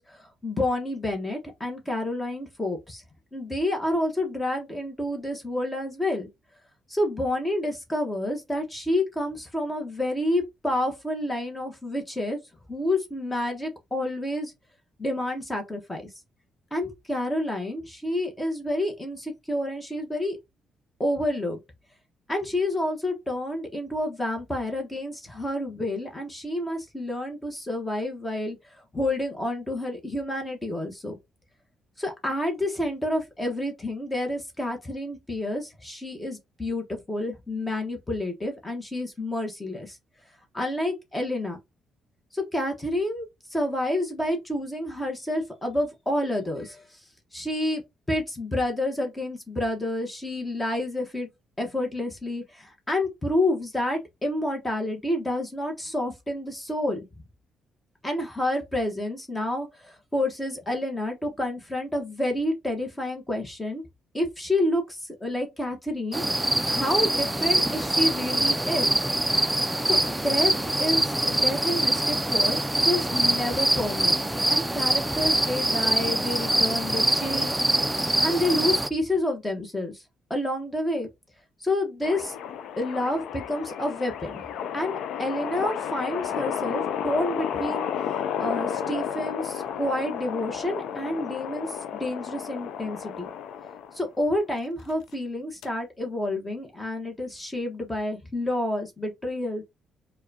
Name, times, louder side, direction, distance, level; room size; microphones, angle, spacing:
voice 1, 0.0-3.0 3.3-6.3 6.9-12.4 12.7-14.5 15.0-16.0 16.7-20.4 21.0-21.6 22.3-31.2 32.0-40.0 40.5-41.6 42.3-47.0 47.3-47.8 48.1-51.3 51.6-57.0 58.0-63.8 64.1-66.2 66.6-69.0 69.9-72.6 72.8-74.2 74.5-77.6 78.2-80.0 80.3-81.1 81.6-82.4 82.8-84.4 84.7-87.9 88.4-93.3 93.9-99.6, left 1 dB, 20° left, 1.1 m, -29 dB
Ambiance Nature Night Cricket Calm Loop Stereo, 66.1-78.9, right 1 dB, 10° right, 0.4 m, -24 dB
sound 1, 82.0-94.1 94.9-95.1 95.6-95.7, left 8 dB, 80° left, 0.4 m, -32 dB
4.7 x 2.2 x 2.7 m
cardioid pair, 90°, 0 cm